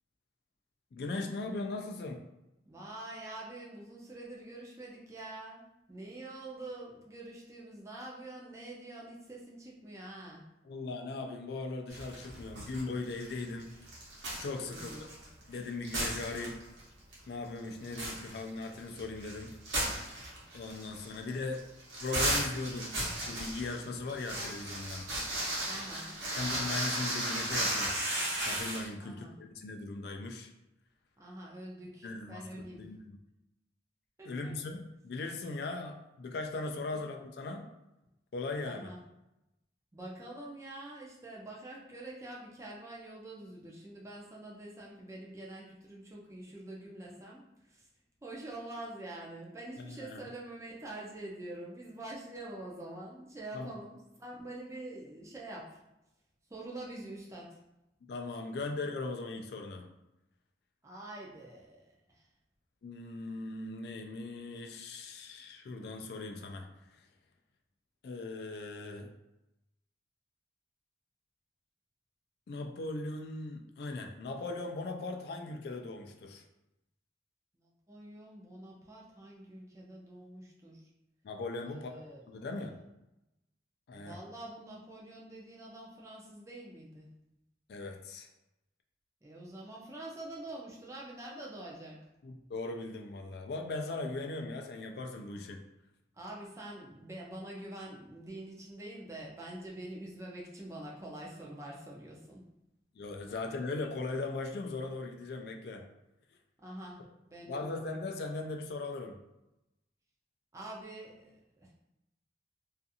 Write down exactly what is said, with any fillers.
Güneş ne yapıyorsun? Nasılsın? Vay abi uzun süredir görüşmedik ya. Ne iyi oldu görüştüğümüz. Ne yapıyorsun? Ne ediyorsun? Hiç sesin çıkmıyor ha. Vallahi ne yapayım? Bu aralar dışarı çıkmıyorum. Gün boyu da evdeydim. Çok sıkıldım. Dedim bir Güneş'i arayayım. Ne yapıyormuş, ne ediyormuş, bir halini hatırını sorayım dedim. Ondan sonra bir de program izliyordum. Bu bilgi yarışması var ya televizyonda. Hem de aynısını şekilde yapmış. Kadınların kültür polisi ne durumdaymış. Aha öldük. Yani Ben öleyim. hastalığı. Ölür müsün? Bilirsin ya. Birkaç tane soru hazırladım sana. Kolay yani. Tamam. Bakalım ya işte bakak görek ya bir kervan yolda düzülür. Şimdi ben sana desem ki benim genel kültürüm çok iyi şurada gümlesem hoş olmaz yani. Ben hiçbir şey Ee, söylememeyi tercih ediyorum. Biz başlayalım o zaman. Şey yapalım. tamam. Sen beni bir şey yap. Sorula bizi üstad. Tamam. Gönderiyorum o zaman ilk sorunu. Haydi. Hmm, neymiş? Şuradan sorayım sana. Ee, Napolyon, aynen. Napolyon Bonaparte hangi ülkede doğmuştur? Napolyon Bonaparte hangi ülkede doğmuştur? Napolyon bu Ee, patladı değil mi? Aynen. Vallahi bu Napolyon dediğin adam Fransız değil miydi? Evet. E o zaman Fransa'da doğmuştur abi. Nerede doğacak? Doğru bildim vallahi. Bak ben sana güveniyorum ya. Sen yaparsın bu işi. Abi sen be- bana güvendiğin için değil de bence beni üzmemek için bana kolay sorular soruyorsun. Yo, zaten öyle kolaydan başlıyorum. Sonra doğru gideceğim. Bekle. Aha benim. Varsa senden, senden de bir soru alırım. Abi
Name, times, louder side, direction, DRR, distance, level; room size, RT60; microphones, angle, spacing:
voice 1, 0.9-2.2 10.6-13.7 14.4-15.1 15.5-16.6 17.3-19.6 20.5-21.6 22.0-25.1 26.4-28.0 28.4-30.5 32.0-33.2 34.2-37.7 38.3-38.9 49.8-50.2 53.5-53.8 58.0-59.9 62.8-67.1 68.0-69.1 72.5-76.4 81.2-82.7 83.9-84.2 87.7-88.3 92.2-95.6 102.9-105.9 107.5-109.2, left 3 dB, 60° left, 3 dB, 0.3 m, -39 dB
voice 2, 2.7-10.4 14.5-15.1 21.1-21.4 25.7-26.2 29.0-29.4 31.2-32.8 34.2-34.5 38.6-39.0 39.9-47.4 47.7-47.9 48.2-55.8 56.5-57.6 58.4-58.5 60.8-62.3 77.6-80.9 81.6-82.7 83.9-87.1 89.2-92.0 96.1-102.4 103.3-103.4 106.6-107.0 107.3-107.8 110.5-111.7, right 1 dB, 15° right, -3 dB, 0.4 m, -46 dB
sound 1, 11.9-12.8 13.1-15.6 15.8-16.8 17.1-17.2 17.6-28.9, right 1 dB, 70° right, 0.9 m, -35 dB
2.4 x 2.4 x 2.7 m, 0.92 s
head